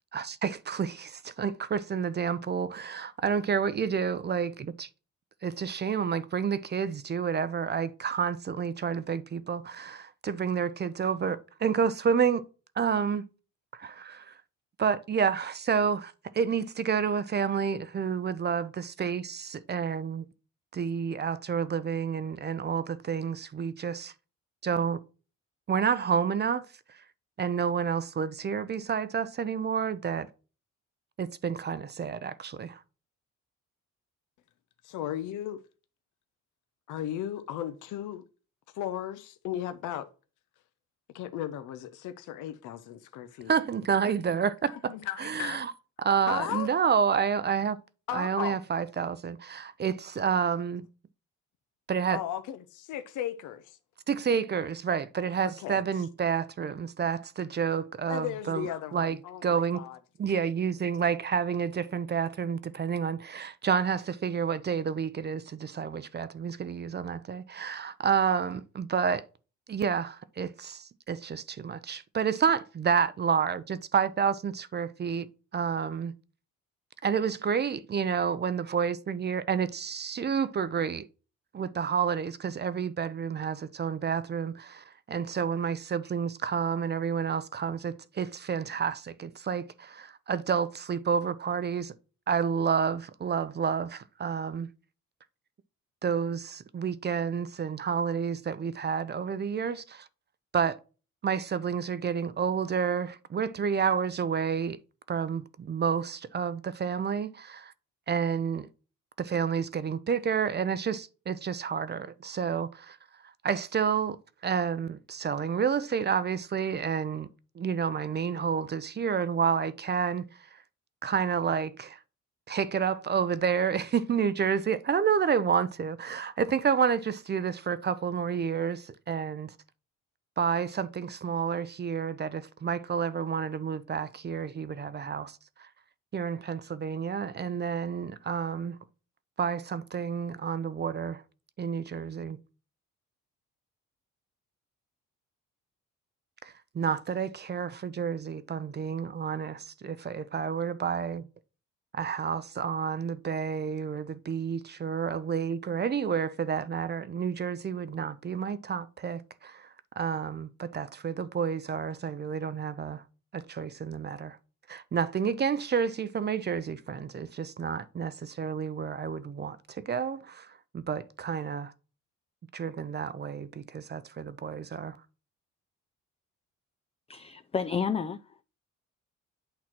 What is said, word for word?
I was like, "Please don't christen the damn pool. I don't care what you do." Like, it's it's a shame. I'm like, "Bring the kids, do whatever." I constantly try to beg people to bring their kids over and go swimming. Um, but yeah, so it needs to go to a family who would love the space and the outdoor living and and all the things. We just don't, we're not home enough, and no one else lives here besides us anymore, that it's been kind of sad actually. So are you are you on two floors and you have about, I can't remember, was it six or eight thousand square feet? Neither. Uh, Oh, no, I I have I only have oh, five thousand. It's um, but it has oh, okay, six acres. six acres, right? But it has Okay. seven bathrooms. That's the joke And of there's the the other one. like Oh my going, God. yeah, using like having a different bathroom depending on, John has to figure what day of the week it is to decide which bathroom he's going to use on that day. Um, but yeah, it's it's just too much. But it's not that large. It's five thousand square feet. Um, and it was great, you know, when the boys were here, and it's super great with the holidays because every bedroom has its own bathroom. And so when my siblings come and everyone else comes, it's it's fantastic. It's like adult sleepover parties. I love, love, love um, those weekends and holidays that we've had over the years. But my siblings are getting older. We're three hours away from most of the family, and the family's getting bigger, and it's just it's just harder. So I still am selling real estate, obviously, and you know, my main hold is here. And while I can kind of like pick it up over there in New Jersey, I don't know that I want to. I think I want to just do this for a couple more years and buy something smaller here, that if Michael ever wanted to move back here, he would have a house here in Pennsylvania, and then um, buy something on the water in New Jersey. Not that I care for Jersey, if I'm being honest. If I, if I were to buy a house on the bay or the beach or a lake or anywhere for that matter, New Jersey would not be my top pick. Um, but that's where the boys are, so I really don't have a, a choice in the matter. Nothing against Jersey for my Jersey friends. It's just not necessarily where I would want to go, but kind of driven that way because that's where the boys are. But Anna,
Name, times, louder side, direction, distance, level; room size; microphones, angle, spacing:
voice 1, 0.1-4.9 5.4-12.4 12.8-13.3 13.7-14.4 14.8-20.3 20.7-24.1 24.6-25.0 25.7-26.7 27.4-30.3 31.2-32.8 43.5-45.7 46.0-47.8 48.1-50.9 51.9-52.2 54.1-59.2 59.4-59.8 60.2-69.2 69.7-76.1 77.0-81.1 81.5-92.0 92.3-94.7 96.0-100.1 100.5-100.8 101.2-104.8 105.1-107.7 108.1-108.7 109.2-113.0 113.4-114.2 114.4-120.6 121.0-122.0 122.5-129.5 130.4-135.7 136.1-138.8 139.4-141.2 141.6-142.4 146.4-151.3 151.9-159.7 160.0-163.0 163.3-164.4 164.7-171.7 172.5-175.0, right 7 dB, 35° right, 0.5 m, -29 dB
voice 2, 34.8-35.6 36.9-38.2 38.7-40.1 41.1-43.5 44.7-45.7 46.3-46.7 48.1-48.6 52.1-53.8 55.4-55.8 58.1-60.0, left 11 dB, 80° left, 0.7 m, -36 dB
voice 3, 177.1-178.4, left 6 dB, 20° left, 0.3 m, -31 dB
8.6 x 3.0 x 5.8 m
cardioid pair, 90°, 30 cm